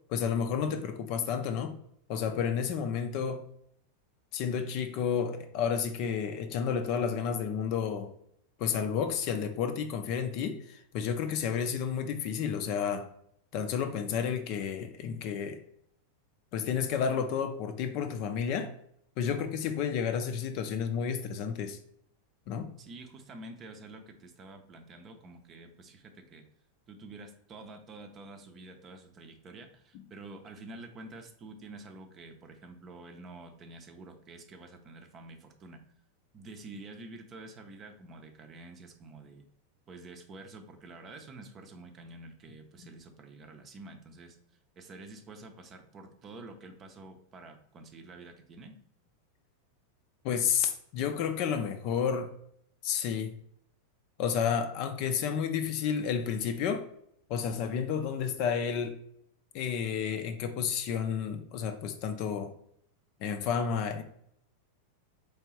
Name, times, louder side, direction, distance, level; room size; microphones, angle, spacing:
voice 1, 0.1-1.7 2.1-3.5 4.3-8.1 8.6-13.1 13.5-15.6 16.5-18.7 19.2-21.8 22.5-22.7 50.2-52.3 52.8-53.4 54.2-56.9 57.3-58.9 59.5-62.5 63.2-64.0, left 7 dB, 45° left, 0.5 m, -31 dB
voice 2, 22.8-26.4 26.9-35.8 36.3-39.4 39.9-44.4 44.8-48.8, right 2 dB, 30° right, 0.7 m, -48 dB
4.4 x 3.3 x 3.0 m
figure-of-eight pair, 90°, 0 cm